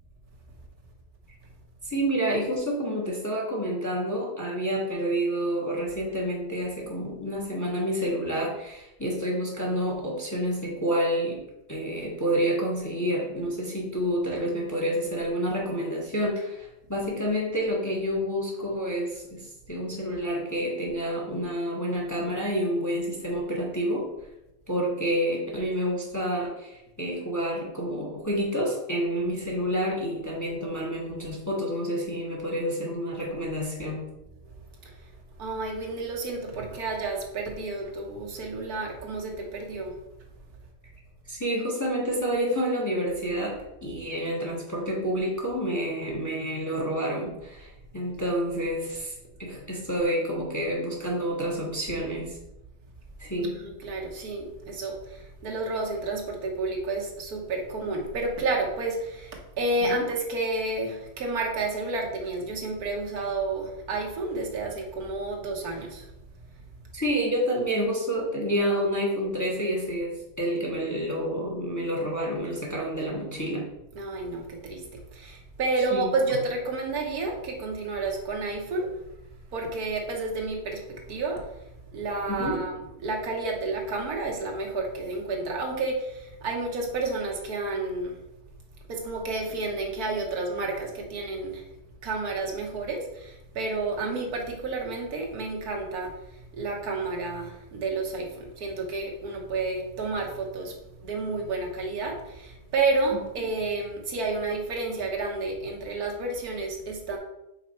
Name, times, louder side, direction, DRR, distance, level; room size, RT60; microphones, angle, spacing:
voice 1, 1.8-11.4 11.7-24.1 24.7-34.0 41.3-43.5 43.8-49.1 49.4-52.4 53.2-53.6 59.9-60.0 66.9-73.7 75.9-76.1 82.3-82.6, equal, 15° left, -2 dB, 1.0 m, -29 dB
voice 2, 34.8-35.1 35.4-40.0 53.4-66.1 73.9-79.0 79.5-81.6 81.9-88.2 88.9-91.6 92.0-107.2, right 3 dB, 75° right, 1 dB, 1.5 m, -30 dB
5.5 x 4.1 x 4.3 m, 0.91 s
omnidirectional pair, 1.7 m